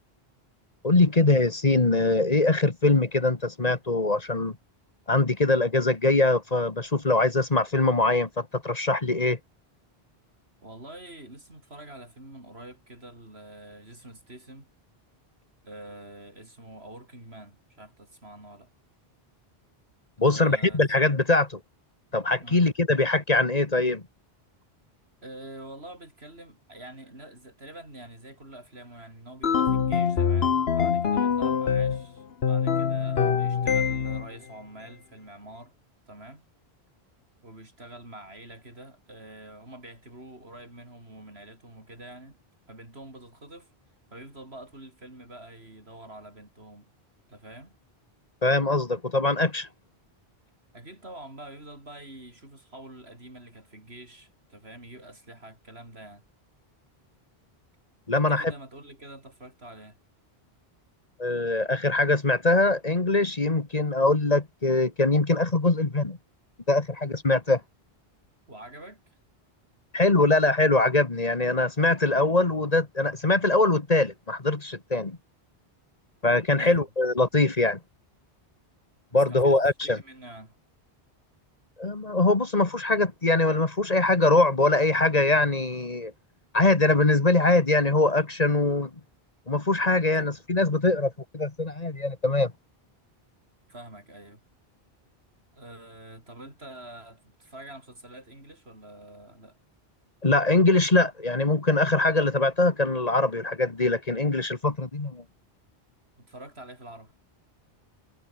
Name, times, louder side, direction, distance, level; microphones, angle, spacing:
voice 1, 0.8-4.6 5.1-9.4 20.2-21.6 22.1-24.0 48.4-49.7 58.1-58.5 61.2-66.2 66.7-67.6 69.9-75.2 76.2-77.8 79.1-80.0 81.8-86.1 86.5-88.9 89.5-92.5 100.2-105.2, left 2 dB, 40° left, 1.8 m, -23 dB
voice 2, 10.6-14.7 15.6-18.7 20.2-20.8 22.4-22.7 25.2-35.8 36.1-36.5 37.4-42.4 42.7-43.7 44.1-46.9 47.3-47.8 50.7-56.2 58.1-60.0 68.5-69.2 76.5-76.9 79.3-80.6 90.2-90.3 93.7-94.4 95.5-99.6 106.2-107.1, right 1 dB, 80° right, 7.3 m, -46 dB
sound 1, 29.4-32.1 32.4-34.3, left 7 dB, 75° left, 1.4 m, -24 dB
omnidirectional pair, 1.0 m